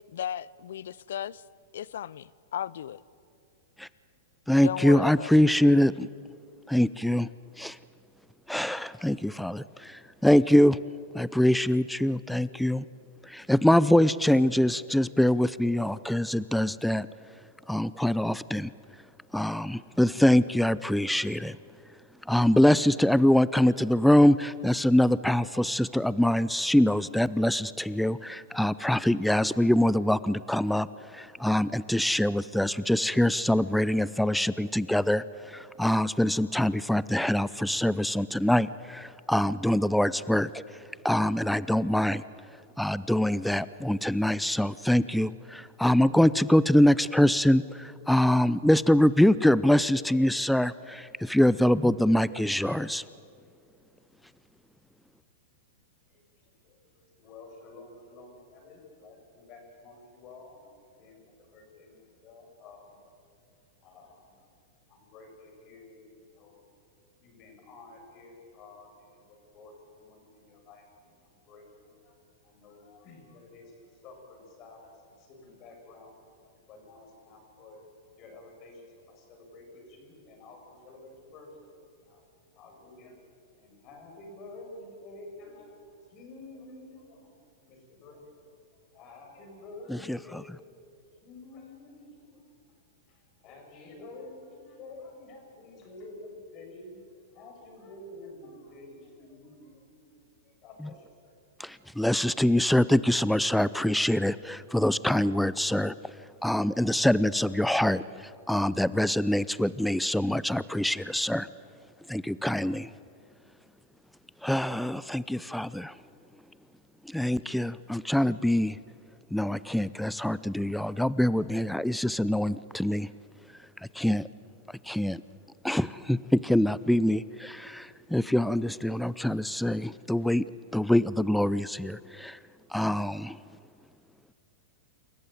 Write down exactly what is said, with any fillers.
that we discussed, it's on me. I'll do it. Thank you. I appreciate it. Thank you. Thank you, Father. Thank you. I appreciate you. Thank you. If my voice changes, just bear with me, y'all, because it does that um, quite often. Um, but thank you. I appreciate it. Um, blessings to everyone coming to the room. That's another powerful sister of mine. She knows that. Blessings to you. Uh, Prophet Yasmin, you're more than welcome to come up um, and to share with us. We're just here celebrating and fellowshipping together. Uh, spending some time before I have to head out for service on tonight, um, doing the Lord's work. Um, and I don't mind uh, doing that on tonight. So thank you. Um, I'm going to go to the next person. Um, Mister Rebuker, blessings to you, sir. If you're available, the mic is yours. Well, shalom, shalom, family. Glad to be back among you all. Again, it's a birthday week, y'all. Uh, uh, I'm grateful to hear you. You know, you've been honored here, uh, and what the Lord is doing in your life. I'm grateful. I know that there's some suffering silence and sitting in the background, but now it's time for your elevation. So I celebrate with you and also celebrate your birthday. Hallelujah. And happy birthday to you, Mister Burger. Happy birthday. Thank you, Father. Happy birthday, happy birthday, happy birthday to you. God bless you, sir. Blessings to you, sir. Thank you so much, sir. I appreciate it for those kind words, sir, um, and the sentiments of your heart um, that resonates with me so much. I appreciate it, sir. Thank you kindly. Uh, thank you, Father. Thank you. I'm trying to be, no, I can't. That's hard to do, y'all. Y'all bear with me. It's just annoying to me. I can't, I can't. It cannot be me. If y'all understand what I'm trying to say, the weight, the weight of the glory is here. Um,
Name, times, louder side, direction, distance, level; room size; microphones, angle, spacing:
voice 1, 0.1-1.4 1.7-3.0 4.6-5.3, left 10 dB, 70° left, 0.5 m, -35 dB
voice 2, 4.5-6.1 6.7-7.3 7.6-7.8 8.5-10.8 11.1-12.8 13.3-17.1 17.7-18.7 19.3-21.6 22.3-30.9 31.1-40.6 41.0-42.2 42.8-53.0 90.1-90.4 101.6-105.9 106.4-111.5 112.1-112.9 114.4-115.9 117.1-118.8 119.3-123.1 124.0-124.3 124.9-125.2 125.6-130.4 130.7-132.4 132.7-133.4, left 1 dB, ahead, 0.6 m, -24 dB
voice 3, 56.1-63.0 63.8-64.5 64.9-66.6 67.2-72.2 72.4-76.2 76.7-77.8 78.2-81.7 82.1-82.2 82.5-83.2 83.6-88.2 88.7-90.7 91.2-92.5 93.1-97.0 97.3-100.1 100.4-101.3, left 2 dB, 40° left, 7.3 m, -50 dB
27.5 x 14.5 x 9.1 m
hypercardioid pair, 110°, 0 cm